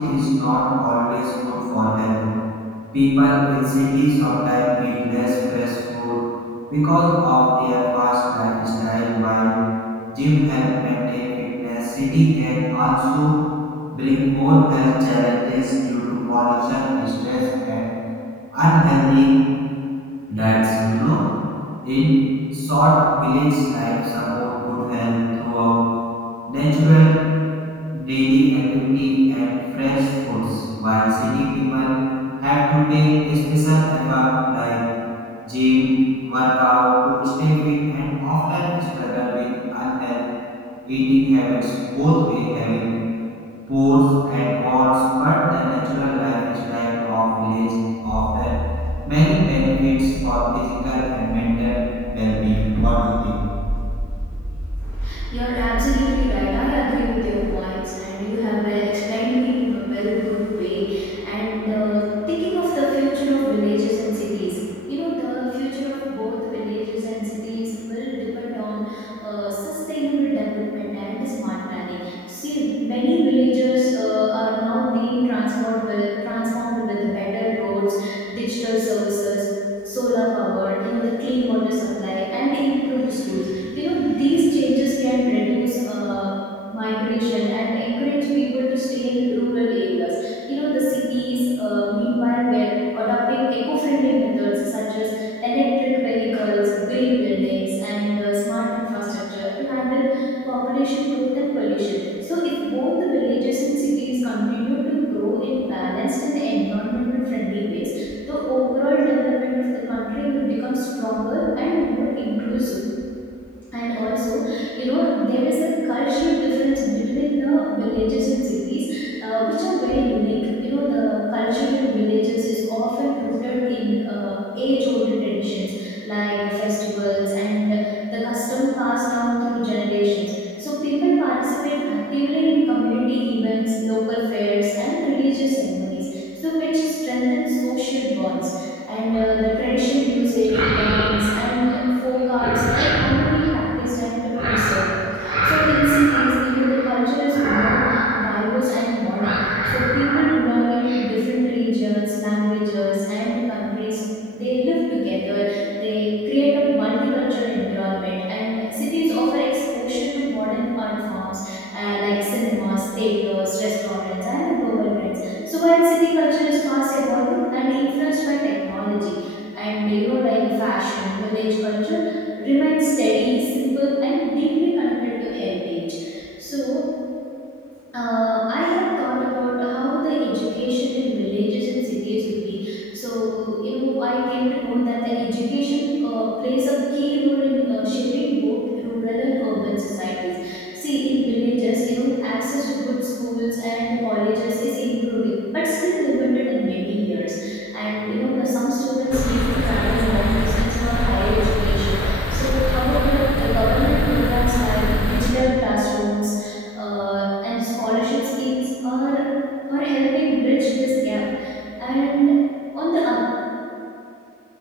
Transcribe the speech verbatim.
is not always good for health. People in cities sometimes eat less fresh food because of their fast lifestyle. While gym help maintain fitness, city can also bring more health challenges due to pollution, stress, and unhealthy diets. You know, in short, village life support good health throughout natural daily activity and fresh foods, while city people have to take special effort like gym, workout to stay fit and often struggle with unhealthy eating habits. Both way having pros and cons, but the natural lifestyle of village often many benefits for physical and mental well-being. What do you think? You're absolutely right. I agree with your points, and you have uh, explained me in a very good way. And uh, thinking of the future of villages and cities, you know, the future of both villages and cities will depend on uh, sustainable development and smart planning. See, many villages uh, are now being transformed with, transformed with better roads, digital services, solar power, you know, the clean water supply, and improved schools. You know, these changes can reduce uh, migration and encourage people to stay in rural areas. You know, the cities uh, meanwhile were adopting eco-friendly methods such as electric vehicles, green buildings, and uh, smart infrastructure to handle population growth and pollution. So if both the villages and cities continue to grow in balanced and environmental friendly ways, the overall development of the country will become stronger and more inclusive. And also, you know, there is a cultural difference between the villages and cities, uh, which are very unique. You know, the culture in villages is often rooted in uh, age old traditions like festivals and the custom passed down through generations. So people participate actively in community events, local fairs, and religious ceremonies, so which strengthens social bonds. And uh, the traditional music, dance, and folk arts are commonly practiced and preserved. So in cities, you know, the culture is more diverse and modern. So people belonging to different regions, languages, and countries, they live together. They create a multicultural environment, and cities offer exposure to modern art forms uh, like cinemas, theaters, restaurants, and global trends. So while city culture is fast evolving and influenced by technology, and you know, like fashion, village culture remains steady, simple, and deeply connected to heritage. So uh, I have thought about how the education in villages and cities will be. So, you know, I came to know that the education uh, plays a key role in uh, shaping both rural and urban societies. See, in villages, you know, access to good schools and colleges is improving, but still limited in many years. And, you know, the some students need to travel long distance for higher education. So, however, the government programs like digital classrooms uh, and scholarship schemes are are helping bridge this gap. And on the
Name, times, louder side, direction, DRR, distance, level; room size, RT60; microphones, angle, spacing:
voice 1, 0.0-2.2 2.9-6.2 6.7-9.6 10.1-13.4 13.9-17.9 18.5-19.5 20.3-21.3 21.8-22.2 22.5-25.9 26.4-27.2 27.9-32.0 32.4-34.9 35.4-36.0 36.2-40.2 40.9-42.9 43.7-47.7 48.0-48.6 49.0-53.4, equal, 50° right, -10 dB, 1.2 m, -19 dB
sound 1, 48.0-57.6, equal, 50° left, 0.8 m, -27 dB
voice 2, 54.8-79.4 79.8-86.3 86.7-112.8 113.7-154.0 154.3-176.8 177.9-209.3 209.7-212.4 212.7-213.2, equal, 10° left, -12 dB, 0.7 m, -22 dB
sound 2, 139.1-139.5 140.3-141.9 142.2-143.5 144.3-144.9 145.2-147.0 147.3-148.3 148.7-148.9 149.2-150.2 150.6-151.0, right 1 dB, 20° right, 0.3 m, -22 dB
sound 3, 199.1-205.3, left 1 dB, 80° left, 0.6 m, -21 dB
4.7 x 2.8 x 2.3 m, 2.6 s
head